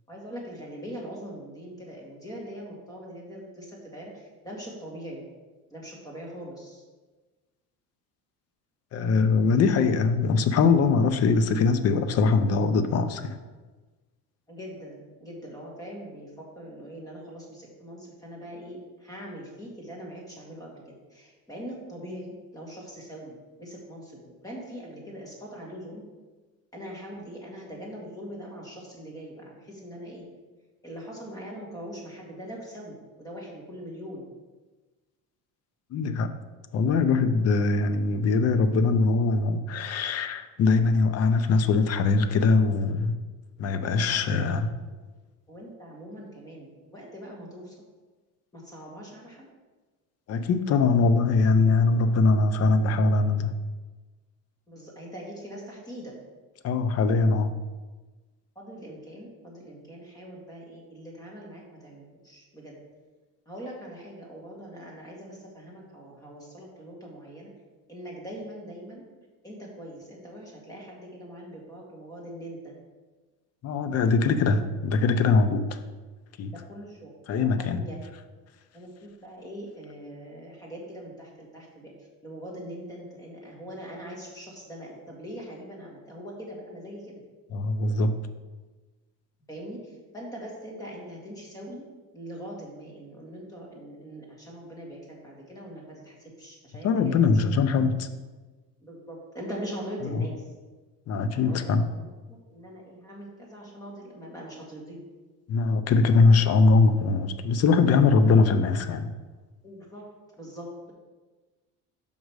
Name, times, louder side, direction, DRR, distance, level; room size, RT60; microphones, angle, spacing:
voice 1, 0.1-5.2 5.7-6.8 9.5-9.7 14.5-26.0 26.7-30.2 30.8-34.3 43.9-44.2 44.9-45.0 45.5-47.7 48.5-49.5 54.7-56.1 58.6-62.8 63.5-67.5 67.9-69.0 69.4-72.7 76.5-78.0 78.7-87.2 89.5-91.8 92.1-97.6 98.8-100.4 101.3-102.1 102.5-105.0 109.6-110.1 110.4-110.9, equal, 10° left, -3 dB, 1.9 m, -42 dB
voice 2, 8.9-13.4 35.9-36.3 36.7-43.1 43.6-44.7 50.3-53.5 56.6-57.5 73.6-75.8 76.4-76.5 77.3-77.8 87.5-88.1 96.8-98.1 100.2-100.3 101.1-101.8 105.5-109.1, left 4 dB, 45° left, 9 dB, 0.6 m, -22 dB
6.3 x 5.3 x 4.7 m, 1.3 s
cardioid pair, 140°, 36 cm